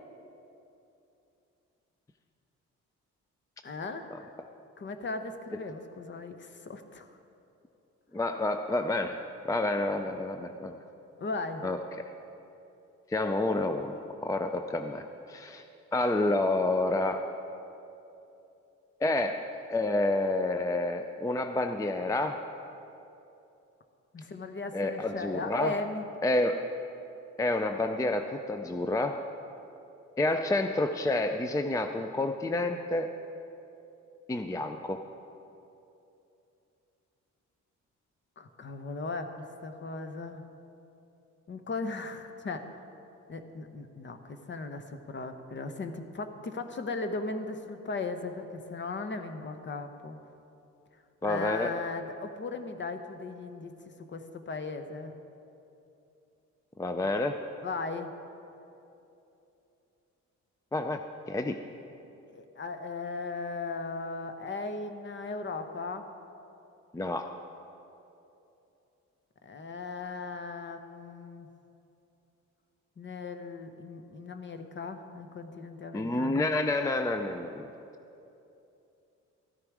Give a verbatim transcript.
Eh? Come te la descrivevo, scusa, X sotto. Va, va, va bene, va bene, va bene, va bene, va bene. Vai. Ok. Siamo uno a uno, ora tocca a me. Allora, è eh, una bandiera Mi sembra di essere eh, azzurra, eh, è, è una bandiera tutta azzurra e al centro c'è disegnato un continente in bianco. Che cavolo è questa cosa? Un co- cioè, eh, no, questa non la so proprio. Senti, fa- ti faccio delle domande sul paese perché sennò non ne vengo a capo. Va bene, Eh, oppure mi dai tu degli indizi su questo paese? va bene. Vai. Vai, vai, chiedi. Eh, è in Europa? No, Ehm, nel- in, in America? Nel continente no, americano? no, no, no, no, no.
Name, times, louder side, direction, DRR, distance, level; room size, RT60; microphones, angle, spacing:
voice 1, 3.6-4.3 4.8-7.1 11.2-11.6 24.1-26.1 38.4-40.4 41.5-42.8 43.3-50.2 51.2-53.7 54.1-55.1 57.6-58.1 62.3-66.1 69.4-71.5 73.0-76.5, left 3 dB, 40° left, 8 dB, 0.9 m, -37 dB
voice 2, 8.1-10.8 11.6-11.8 13.1-15.6 15.9-17.3 19.0-22.4 24.7-25.7 26.2-26.7 27.4-29.2 30.2-33.1 34.3-35.1 51.2-51.7 56.8-57.4 60.7-61.6 66.9-67.4 75.9-77.6, left 2 dB, 10° left, 7 dB, 0.4 m, -29 dB
14.0 x 9.7 x 4.8 m, 2.9 s
cardioid pair, 90°, 30 cm